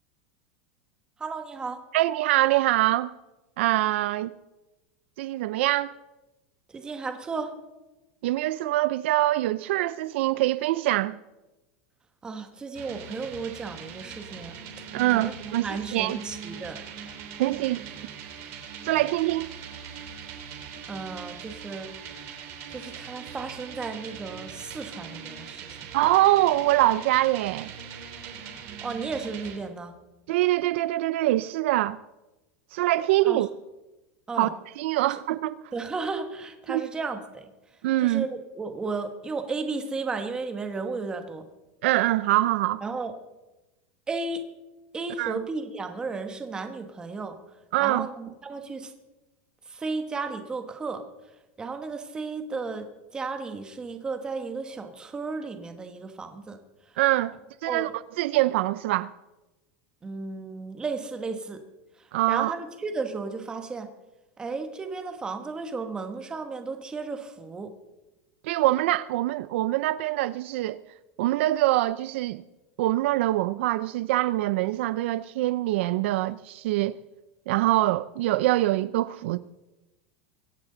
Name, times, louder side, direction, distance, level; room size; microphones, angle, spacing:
voice 1, 1.2-1.8 6.7-7.6 12.2-14.6 15.1-16.8 20.9-21.9 22.2-22.3 22.7-25.8 28.8-29.9 33.2-33.4 34.3-34.5 35.7-37.5 38.0-41.5 42.8-43.1 44.1-44.5 44.9-47.4 47.8-48.9 49.7-51.0 51.6-56.6 57.7-57.9 60.0-61.6 62.3-63.9 64.4-67.7, right 4 dB, 10° right, 1.1 m, -34 dB
voice 2, 1.9-3.1 3.6-4.3 5.2-5.9 8.2-11.2 14.9-16.2 17.4-17.8 18.8-19.5 25.9-27.7 30.3-32.0 32.7-33.5 34.4-34.5 34.8-35.6 36.7-36.9 37.8-38.3 41.8-42.8 45.2-45.4 47.7-48.1 57.0-57.3 57.6-57.9 58.2-59.1 62.1-62.5 68.4-70.8 71.2-72.4 72.8-76.9 77.5-79.4, right 16 dB, 65° right, 0.4 m, -24 dB
sound 1, 12.7-29.6, right 7 dB, 40° right, 2.8 m, -41 dB
24.0 x 10.5 x 3.9 m
supercardioid pair, 170°, 7 cm